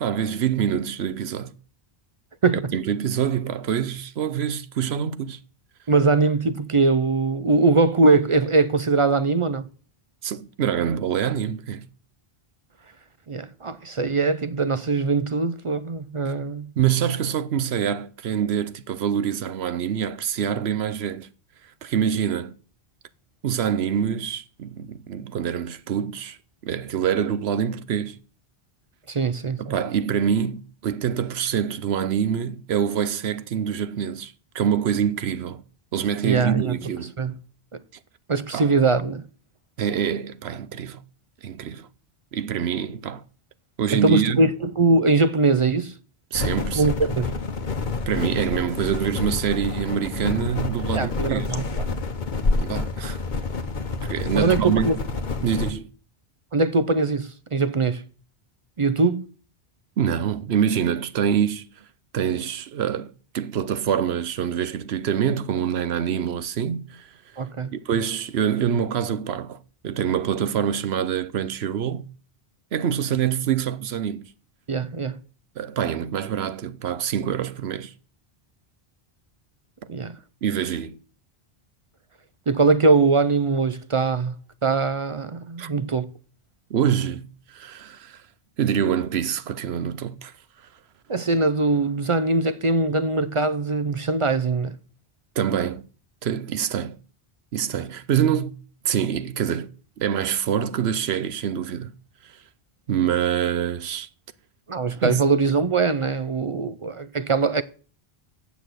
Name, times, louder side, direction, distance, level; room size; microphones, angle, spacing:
voice 1, 0.0-1.5 2.5-5.4 10.2-11.9 16.3-16.4 16.8-21.3 21.8-22.6 23.4-26.4 26.6-28.2 29.6-35.6 35.9-37.1 38.5-38.7 39.8-41.0 41.4-41.9 42.3-43.2 43.8-44.4 46.3-46.9 48.1-51.6 52.6-53.2 54.0-54.9 55.4-55.9 60.0-61.7 62.1-67.1 67.7-69.6 69.8-72.1 72.7-74.3 75.6-77.9 80.4-80.9 85.6-85.7 86.7-88.2 88.6-90.3 95.4-95.8 96.2-97.0 97.5-98.6 98.8-99.7 100.0-101.9 102.2-102.3 102.9-104.1 105.0-105.2, right 8 dB, 75° right, 1.0 m, -25 dB
voice 2, 2.4-2.7 5.9-9.6 13.3-16.7 29.1-29.6 36.2-36.8 37.2-37.4 37.7-37.8 38.3-39.2 43.9-45.9 46.8-47.4 51.0-51.9 54.3-55.0 56.5-58.0 58.8-59.3 67.4-67.7 74.7-75.2 79.9-80.2 82.5-86.1 91.1-94.7 104.7-107.6, right 3 dB, 45° right, 0.4 m, -21 dB
sound 1, 46.3-55.7, left 3 dB, 50° left, 1.1 m, -28 dB
8.7 x 7.1 x 7.7 m
omnidirectional pair, 1.1 m